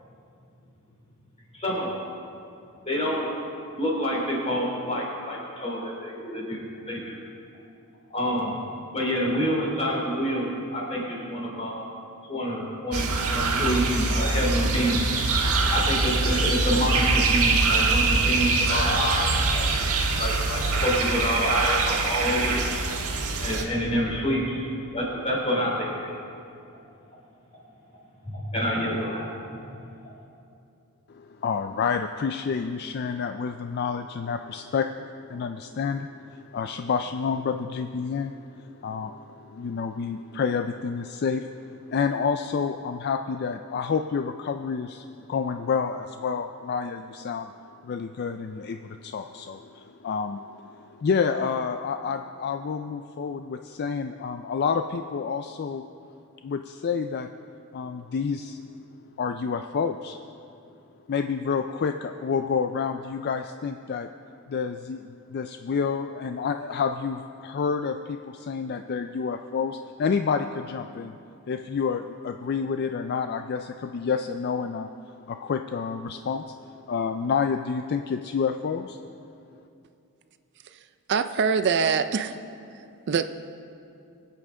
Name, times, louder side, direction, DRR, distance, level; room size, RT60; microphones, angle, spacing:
voice 1, 1.5-1.9 2.8-3.3 3.8-7.2 8.1-8.5 8.9-11.9 12.3-15.0 15.4-19.7 20.2-22.6 23.4-24.7 24.9-26.1 28.2-29.6 30.0-30.1, equal, 30° left, -3 dB, 2.9 m, -27 dB
sound 1, 12.9-23.6, right 3 dB, 80° right, 1.4 m, -24 dB
voice 2, 31.1-47.5 47.8-55.8 56.4-57.3 57.7-58.6 59.2-60.2 61.1-64.1 64.5-71.2 71.5-79.0, left 5 dB, 45° left, 7 dB, 0.3 m, -29 dB
voice 3, 80.7-82.4 82.7-83.3, right 6 dB, 50° right, 10 dB, 0.4 m, -25 dB
22.5 x 8.4 x 3.7 m, 2.6 s
head